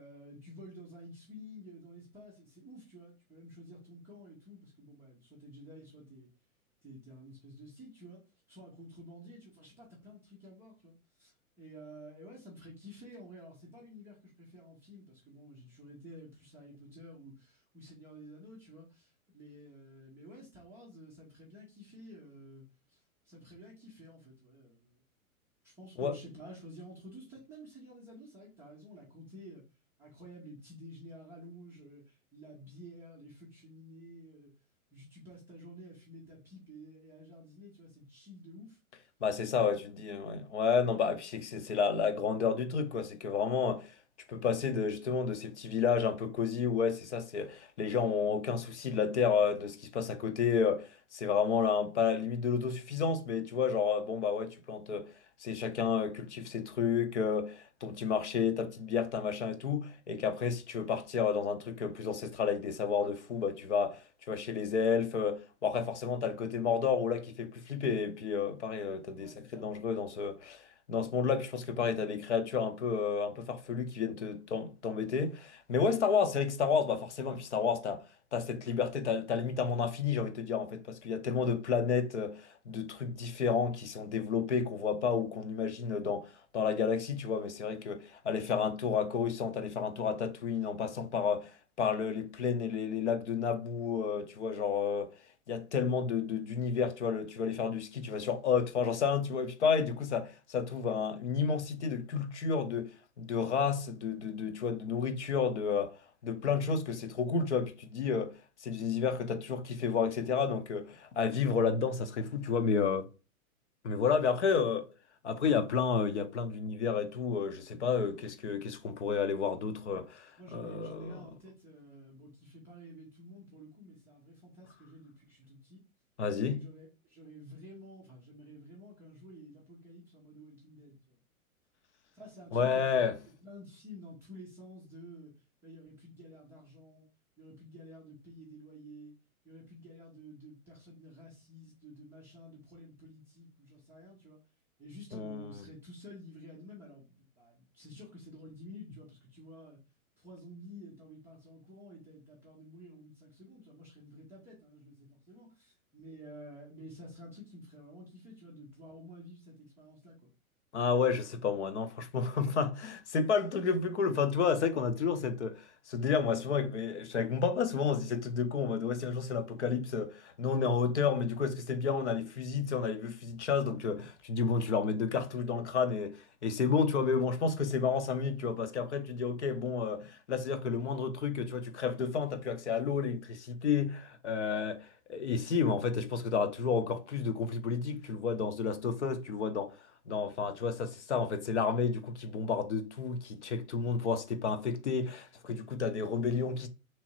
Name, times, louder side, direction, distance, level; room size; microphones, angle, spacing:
voice 1, 0.0-6.3 6.8-8.2 8.5-23.0 23.2-24.9 25.6-29.6 30.0-34.5 34.9-38.8 69.2-69.7 120.4-125.8 126.4-131.2 132.1-135.3 135.6-137.1 137.4-139.1 139.4-144.4 144.8-149.8 150.2-160.2, equal, 5° right, 0.5 m, -51 dB
voice 2, 39.2-43.9 44.3-55.1 55.4-64.0 64.3-78.0 78.3-91.5 91.8-95.1 95.5-106.0 106.2-108.3 108.6-113.1 113.8-114.9 115.2-121.2 126.2-126.7 132.5-133.2 145.1-145.4 160.7-189.7 190.1-196.7, left 6 dB, 50° left, 0.7 m, -31 dB
3.4 x 3.1 x 4.3 m
figure-of-eight pair, 110°, 43 cm